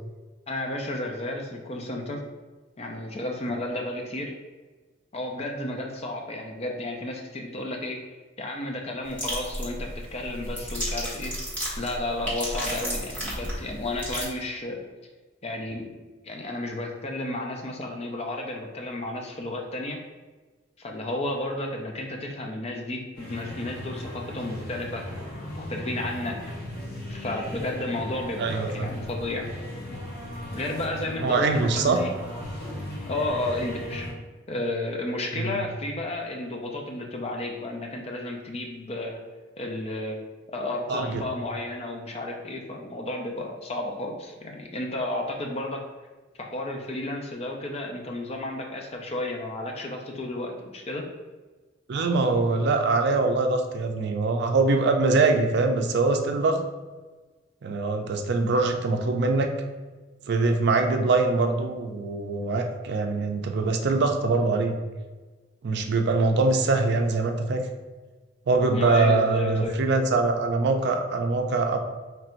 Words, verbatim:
انا يا باشا شغال في الكول سنتر، يعني شغال في المجال ده بقالي كتير. هو بجد مجال صعب، يعني بجد يعني في ناس كتير بتقول لك ايه يا عم ده كلام وخلاص وانت بتتكلم بس ومش عارف ايه. لا لا لا، هو صعب قوي يعني بجد يعني، وانا كمان مش يعني يعني انا مش بتكلم مع ناس مثلا ايه بالعربي، انا بتكلم مع ناس في لغات تانية. فاللي هو برضك انك انت تفهم الناس دي، الناس الناس دول ثقافتهم مختلفة، مختلفين عنك. فبجد الموضوع ايوه بيبقى فاهم. يعني فظيع. غير بقى زي ما انت هو قلت انجلش مثلا صح؟ ايه. اه اه انجلش. آه، المشكله في بقى الضغوطات اللي بتبقى عليك بقى، انك انت لازم تجيب آه، ال- آه، ارقام بقى تارجت. معينه ومش عارف ايه، فالموضوع بيبقى صعب خالص. يعني انت اعتقد برضك في حوار الفريلانس ده وكده، انت النظام عندك اسهل شويه، ما عليكش ضغط طول الوقت، مش كده؟ لا ما هو لا عليا والله ضغط يا ابني، هو هو بيبقى بمزاجي فاهم، بس هو ستيل ضغط. يعني هو انت ستيل بروجكت مطلوب منك، في في معاك ديدلاين برضو، ومعاك يعني انت بيبقى ستيل ضغط برضو عليك. مش بيبقى الموضوع مش سهل يعني زي ما انت فاكر. هو بيبقى ايوه ازاي طيب؟ فريلانس على على موقع على موقع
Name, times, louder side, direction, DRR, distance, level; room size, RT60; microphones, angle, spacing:
voice 1, 0.5-2.2 2.8-4.3 5.1-8.0 8.4-11.3 11.8-14.8 15.4-15.9 16.2-20.0 20.8-25.0 25.5-26.4 27.1-29.5 30.5-32.1 33.1-34.1 34.5-39.2 39.6-40.2 40.5-45.8 46.4-51.1 68.7-69.8, left 1 dB, 35° left, 1 dB, 0.5 m, -32 dB
sound 1, 9.0-14.2, equal, 10° left, 1.4 m, -33 dB
sound 2, 23.2-34.1, left 1 dB, 55° left, 1.2 m, -37 dB
voice 2, 28.4-28.9 31.2-32.0 35.3-35.6 40.9-41.2 51.9-56.6 57.6-59.5 60.3-64.8 65.6-67.6 68.5-71.8, right 3 dB, 60° right, 5 dB, 0.4 m, -23 dB
3.3 x 2.5 x 4.3 m, 1.3 s
head